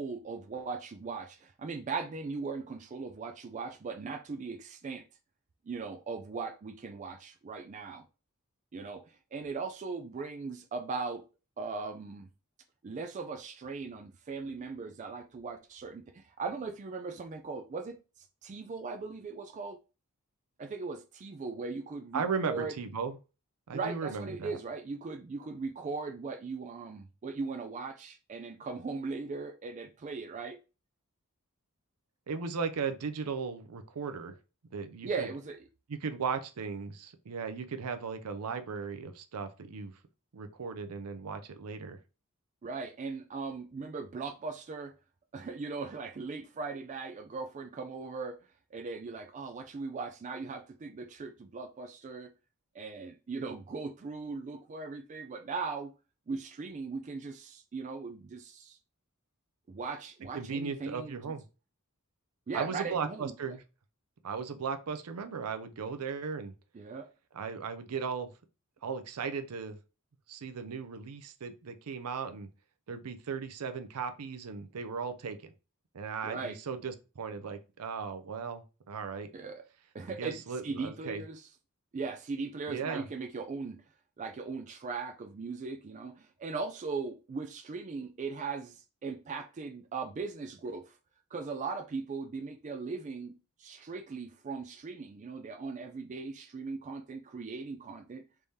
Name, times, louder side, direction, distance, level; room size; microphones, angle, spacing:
voice 1, 0.0-5.0 5.6-8.1 8.7-11.2 11.6-12.3 12.8-18.0 18.4-19.8 20.6-22.8 23.7-30.6 35.0-35.6 42.6-44.9 45.3-48.4 48.7-52.3 52.7-55.9 56.3-58.8 59.7-61.2 62.5-63.4 66.7-67.1 76.2-76.6 79.3-79.6 79.9-81.4 81.9-83.8 84.2-91.0 91.3-98.2, right 4 dB, 35° right, 0.3 m, -39 dB
voice 2, 22.1-23.2 23.7-24.6 32.3-34.3 34.7-35.3 35.9-40.0 40.3-42.0 60.3-61.4 62.5-63.6 64.2-66.5 67.3-68.3 68.8-69.8 70.3-72.5 72.9-75.5 75.9-79.3 80.1-81.2 82.7-83.1, right 5 dB, 90° right, 0.5 m, -37 dB
3.4 x 3.3 x 2.7 m
head